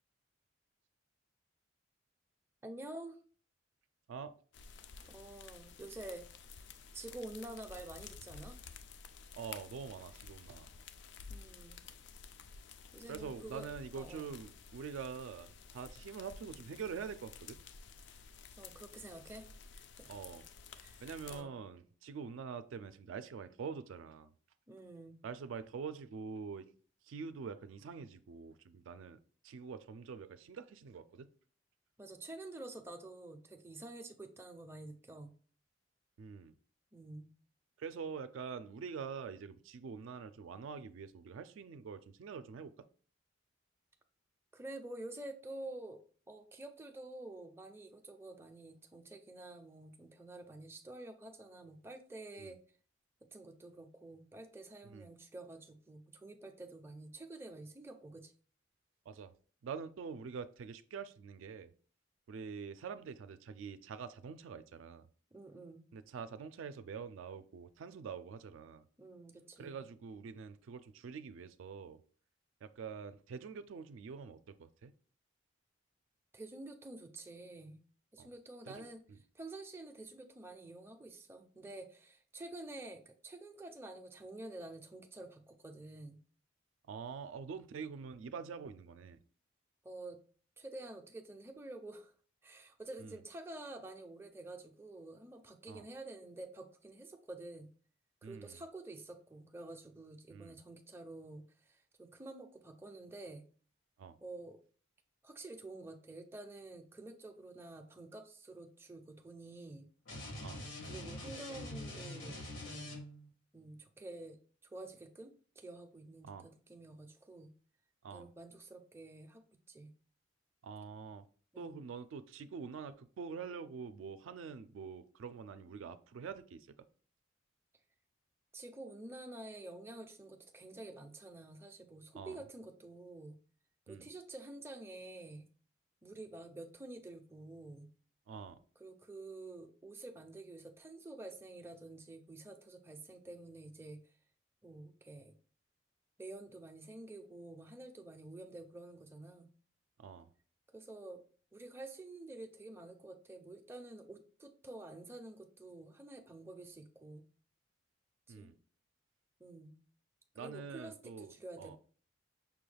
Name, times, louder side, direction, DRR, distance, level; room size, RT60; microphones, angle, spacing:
voice 1, 2.6-3.2 5.1-6.3 6.9-8.6 11.3-11.8 12.9-13.7 13.9-14.3 18.6-19.5 20.0-20.1 20.8-21.5 24.7-25.2 32.0-35.3 36.9-37.3 44.5-46.0 46.3-52.6 53.3-58.3 65.3-65.8 69.0-69.8 76.3-77.8 78.1-79.0 79.3-86.2 89.8-90.2 90.6-92.1 92.4-97.7 98.2-103.5 104.2-104.6 105.2-109.9 110.8-113.0 113.5-117.5 118.1-119.9 121.5-121.8 128.5-133.4 133.9-135.5 136.0-137.9 138.8-144.0 144.6-145.4 146.2-149.5 150.7-151.2 151.5-157.3 158.3-158.5 159.4-159.8 160.4-161.8, right 2 dB, 10° right, 4 dB, 0.4 m, -49 dB
sound 1, 4.5-21.4, left 5 dB, 60° left, 0.3 m, -53 dB
voice 2, 9.3-10.7 13.1-17.6 20.1-20.4 21.0-24.3 25.2-26.7 27.0-29.2 29.4-31.3 36.2-36.6 37.8-42.9 52.4-52.5 54.9-55.1 59.1-59.3 59.6-61.7 62.3-65.1 65.9-68.9 69.6-72.0 72.6-74.9 78.2-78.3 78.7-79.2 86.8-89.2 93.0-93.2 95.7-95.8 98.2-98.6 100.3-100.6 104.0-104.2 110.4-110.6 116.2-116.5 118.0-118.3 120.6-121.3 121.6-126.7 132.1-132.4 133.9-134.1 138.3-138.6 150.0-150.3 158.3-158.6 160.4-161.8, right 6 dB, 80° right, 11 dB, 0.3 m, -45 dB
sound 2, 110.1-113.3, left 1 dB, 90° left, 1.6 m, -45 dB
5.6 x 2.3 x 3.2 m, 0.43 s
head